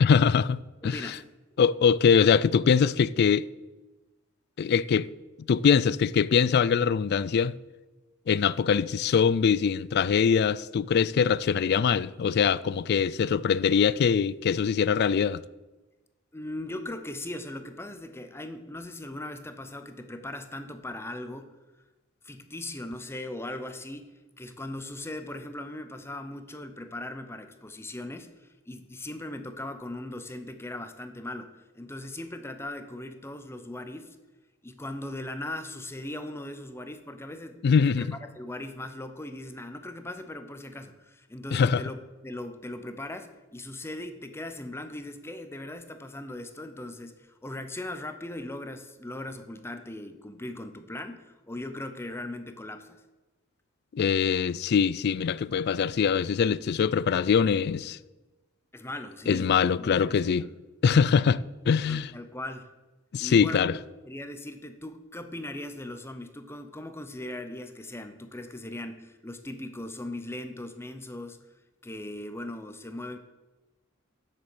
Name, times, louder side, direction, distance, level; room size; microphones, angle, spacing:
voice 1, 0.0-1.1 1.6-3.5 4.6-5.1 5.5-7.6 8.3-15.4 37.6-38.1 41.5-41.8 53.9-58.0 59.3-60.5 60.8-62.1 63.1-63.8, left 6 dB, 50° left, 0.3 m, -23 dB
voice 2, 0.8-1.2 16.3-21.5 22.2-34.2 34.6-37.6 37.8-38.1 38.4-42.0 42.2-53.0 58.7-59.5 59.8-60.5 61.9-62.7 63.2-63.8 64.1-71.4 71.8-73.2, left 1 dB, 10° left, 0.7 m, -39 dB
7.8 x 6.7 x 7.6 m
head